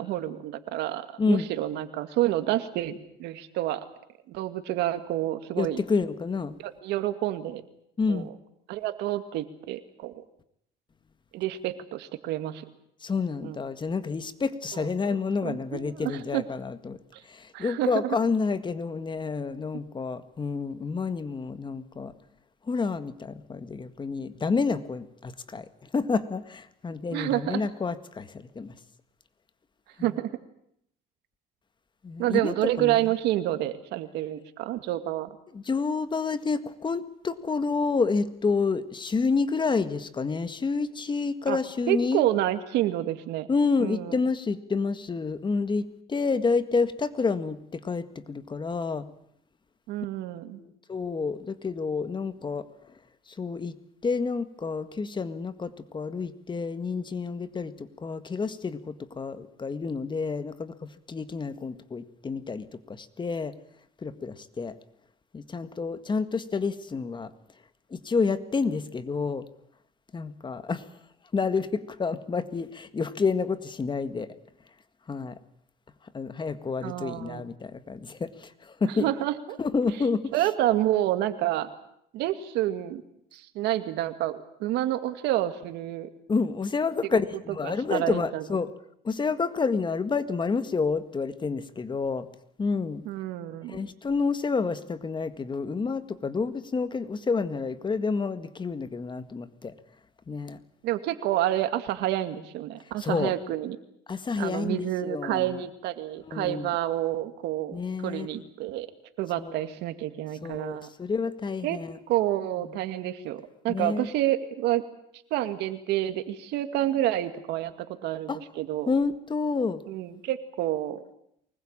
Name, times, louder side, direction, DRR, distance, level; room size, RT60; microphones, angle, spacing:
voice 1, 0.0-3.8 4.3-5.8 6.6-7.6 8.1-8.3 8.7-10.2 11.3-12.6 13.4-13.6 14.7-15.2 15.4-16.4 17.1-17.2 17.5-18.2 27.1-27.6 30.0-30.3 32.2-35.3 41.5-41.6 41.9-43.5 43.8-44.2 49.9-50.6 76.8-77.4 78.8-79.6 80.3-81.7 82.1-83.0 83.3-86.1 87.1-87.2 87.6-88.5 93.1-93.8 100.8-103.8 104.4-108.9 109.2-110.9 111.6-111.8 112.1-114.8 115.3-117.7 118.0-118.9 119.9-121.0, right 14 dB, 90° right, 9 dB, 2.2 m, -29 dB
voice 2, 1.2-1.5 5.6-6.6 8.0-8.3 13.0-17.0 17.2-22.1 22.7-28.7 32.0-33.1 35.5-42.2 43.5-45.8 46.1-49.1 50.5-52.7 53.4-53.8 54.0-63.5 64.0-64.7 65.3-67.3 67.9-69.4 70.1-70.9 71.3-74.3 75.1-75.3 76.1-79.1 79.6-80.5 86.3-88.7 89.0-92.3 92.6-93.0 93.7-99.7 100.3-100.6 103.0-103.3 104.1-105.6 106.3-106.7 107.7-108.3 109.4-109.7 110.4-110.7 111.0-112.0 113.7-114.1 118.3-118.4 118.9-119.8, left 4 dB, 25° left, 11 dB, 1.8 m, -29 dB
24.0 x 20.0 x 8.9 m, 0.73 s
cardioid pair, 110°, 17 cm